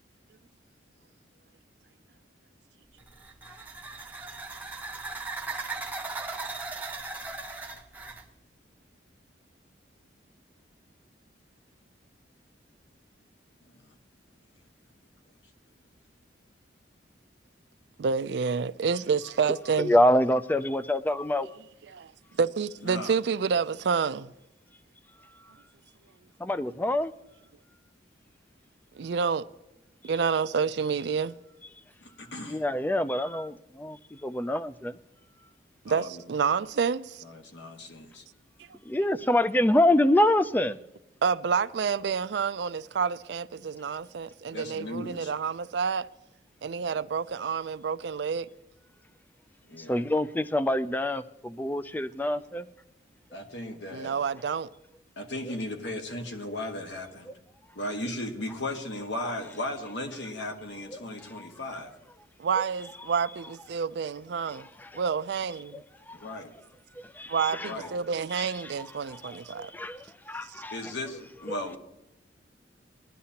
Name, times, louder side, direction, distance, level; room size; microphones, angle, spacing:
sound 1, 3.0-8.3, right 3 dB, 10° right, 0.8 m, -38 dB
voice 1, 18.0-20.0 21.9-22.1 22.4-24.3 28.9-29.5 30.0-31.3 35.9-37.2 41.2-46.1 46.6-48.5 53.9-54.7 62.4-64.7 64.9-65.7 67.3-67.6 67.9-69.7, right 6 dB, 65° right, 0.4 m, -28 dB
voice 2, 19.8-21.5 26.4-27.1 32.5-34.9 38.9-40.8 49.9-52.7 62.6-62.7 64.5-64.9 66.1-66.2 67.0-67.5 68.4-68.5 69.6-70.8, left 1 dB, 10° left, 0.3 m, -26 dB
voice 3, 22.8-23.1 32.0-32.6 35.9-36.2 37.2-38.2 44.5-45.3 49.7-50.1 53.3-54.1 55.2-57.3 57.7-61.9 66.1-66.5 67.6-67.9 70.7-71.8, left 1 dB, 75° left, 1.5 m, -36 dB
19.0 x 11.5 x 2.9 m
head